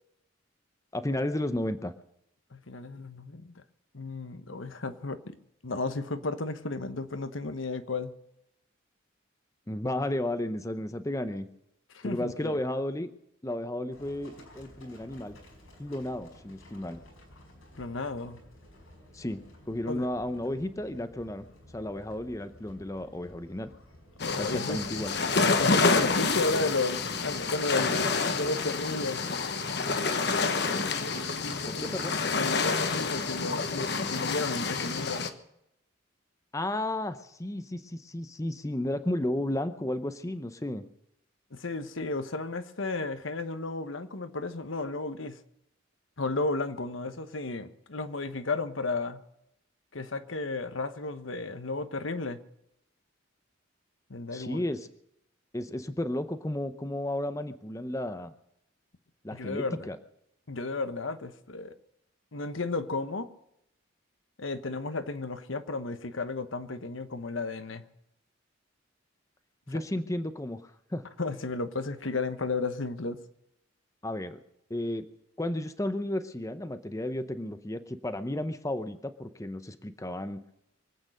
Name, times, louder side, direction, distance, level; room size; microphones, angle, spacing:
voice 1, 0.9-1.9 9.7-11.5 12.0-13.1 13.4-15.4 15.8-17.0 19.1-19.4 19.7-21.5 21.7-23.7 24.4-25.2 31.6-32.2 36.5-40.8 54.3-54.9 55.5-58.3 59.2-60.0 69.7-71.0 74.0-74.4 74.7-75.1 75.4-80.4, left 1 dB, 15° left, 0.7 m, -33 dB
voice 2, 2.5-3.5 3.9-5.4 5.6-8.2 11.9-12.6 17.8-18.4 19.9-20.1 24.2-24.8 25.6-28.0 28.3-29.2 32.3-35.3 41.5-45.4 46.2-49.2 49.9-52.4 54.1-54.6 59.3-59.9 60.5-61.7 62.3-63.3 64.4-67.8 69.7-69.8 71.2-73.2, left 3 dB, 75° left, 1.2 m, -33 dB
Livestock farm animals working animals, 13.9-26.4, left 1 dB, 90° left, 5.1 m, -54 dB
sound 1, 24.2-35.3, left 4 dB, 55° left, 1.3 m, -28 dB
24.0 x 8.9 x 6.6 m
head